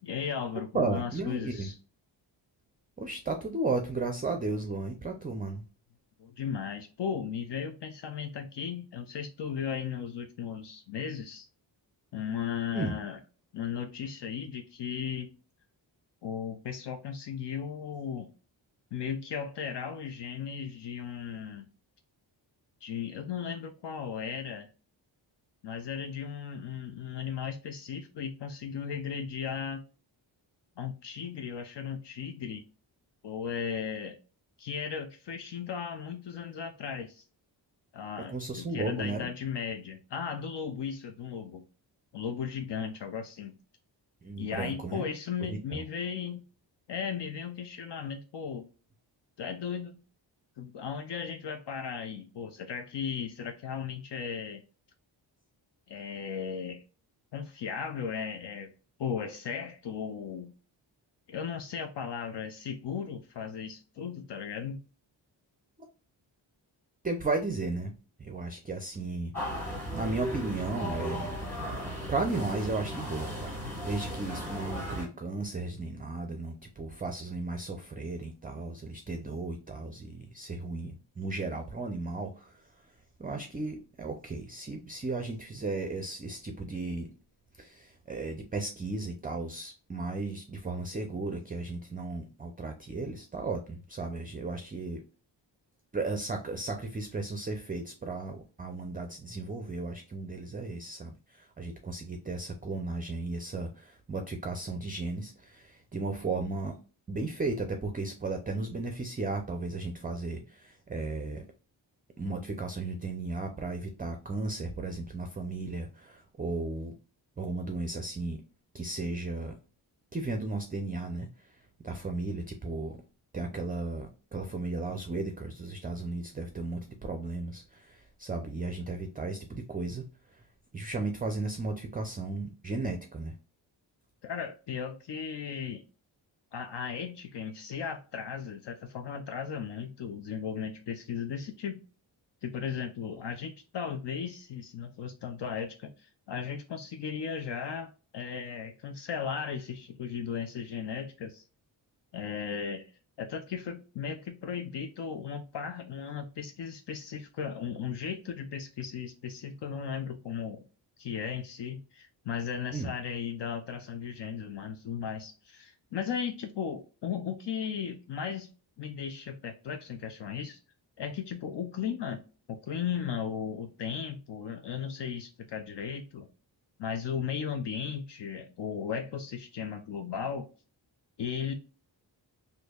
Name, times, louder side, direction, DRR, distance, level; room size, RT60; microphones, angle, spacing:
voice 1, 0.0-1.7 6.2-11.5 12.1-13.2 13.5-15.3 16.2-18.3 18.9-21.6 22.8-24.7 25.6-29.8 30.8-32.6 33.2-34.2 34.6-37.2 37.9-41.6 42.1-43.5 44.4-46.4 46.9-48.7 49.4-50.0 50.6-54.6 55.9-56.8 57.3-58.7 59.0-60.5 61.3-64.8 134.2-135.8 136.5-141.8 142.4-151.4 152.1-152.9 153.2-160.6 161.0-168.5 168.8-170.6 171.0-172.2 172.5-176.3 176.8-180.5 181.2-181.5, left 7 dB, 65° left, 7 dB, 0.5 m, -36 dB
voice 2, 0.7-1.7 3.0-5.6 12.7-13.0 38.3-39.3 44.2-45.1 45.4-45.8 67.0-67.9 68.2-71.3 72.1-82.7 83.2-87.1 87.5-95.0 95.9-106.8 107.1-111.4 112.2-116.9 117.4-118.4 118.7-119.5 120.1-123.0 123.3-130.4 130.7-133.3 162.7-162.9, right 3 dB, 20° right, 5 dB, 0.4 m, -35 dB
sound 1, 69.3-75.1, equal, 5° left, 1.4 m, -36 dB
4.3 x 2.7 x 2.3 m, 0.35 s
wide cardioid pair, 135°, 46 cm